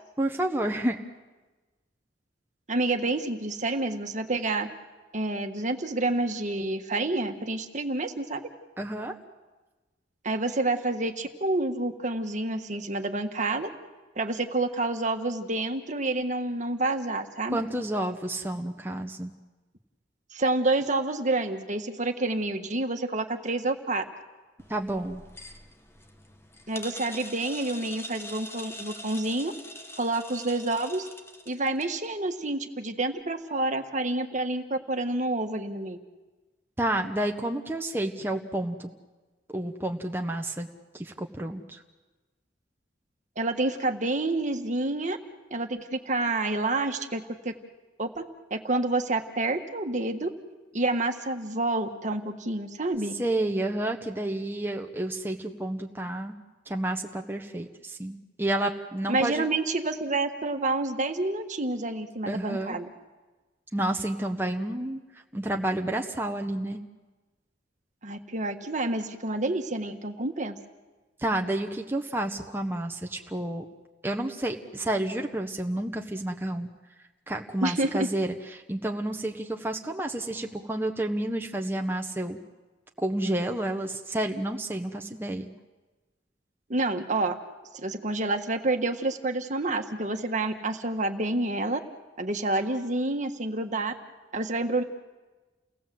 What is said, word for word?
Por favor. Amiga, é bem simples, sério mesmo. Você vai pegar é, duzentas gramas de farinha, farinha de trigo mesmo, sabe? Aham. Aí você vai fazer tipo um vulcãozinho assim em cima da bancada, pra você colocar os ovos dentro e ele não, não vazar, sabe? Quantos ovos são, no caso? São dois ovos grandes. Daí, se for aquele miudinho, você coloca três ou quatro. Tá bom. Aí você abre bem ali o meio, faz o vulcãozinho, coloca os dois ovos e vai mexendo assim, tipo, de dentro pra fora a farinha pra ela ir incorporando no ovo ali no meio. Tá, daí como que eu sei que é o ponto, o ponto da massa que ficou pronto? Ela tem que ficar bem lisinha, ela tem que ficar elástica, porque, opa, é quando você aperta o dedo e a massa volta um pouquinho, sabe? Sei, aham, que daí eu, eu sei que o ponto tá, que a massa tá perfeita, sim. E ela não Mas pode... geralmente você vai provar uns dez minutinhos ali em cima da Aham. bancada. Nossa, então vai um, um trabalho braçal ali, né? Ai, pior que vai, mas fica uma delícia, né? Então compensa. Tá, daí o que que eu faço com a massa? Tipo, eu não sei, sério, juro pra você, eu nunca fiz macarrão ca- com massa caseira. Então eu não sei o que que eu faço com a massa. Se, tipo, quando eu termino de fazer a massa, eu congelo elas. Sério, não sei, não faço ideia. Não, ó, se você congelar, você vai perder o frescor da sua massa. Então você vai assovar bem ela, vai deixar ela lisinha, sem grudar. Aí você vai embrulhar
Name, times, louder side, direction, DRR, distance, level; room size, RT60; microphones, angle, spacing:
voice 1, 0.2-1.0 8.8-9.1 17.5-19.3 24.7-25.2 36.8-38.9 39.5-40.7 40.9-41.8 53.2-56.3 56.7-59.5 62.3-62.8 63.7-65.0 65.3-66.8 71.2-73.6 74.0-76.7 77.3-82.4 83.0-85.5, right 1 dB, 10° right, 2 dB, 1.1 m, -30 dB
voice 2, 2.7-4.7 5.1-8.5 10.2-13.7 14.1-17.6 20.3-24.0 26.7-29.5 30.0-31.1 31.4-36.0 43.3-45.2 45.5-47.5 48.0-48.2 48.5-50.3 50.7-53.1 59.1-62.9 68.0-70.6 77.6-78.1 86.7-87.3 87.7-91.8 92.2-93.9 94.3-94.8, right 2 dB, 45° right, 6 dB, 1.6 m, -28 dB
sound 1, 24.6-32.1, left 1 dB, 15° left, 1.6 m, -43 dB
30.0 x 18.5 x 7.7 m, 1.2 s
head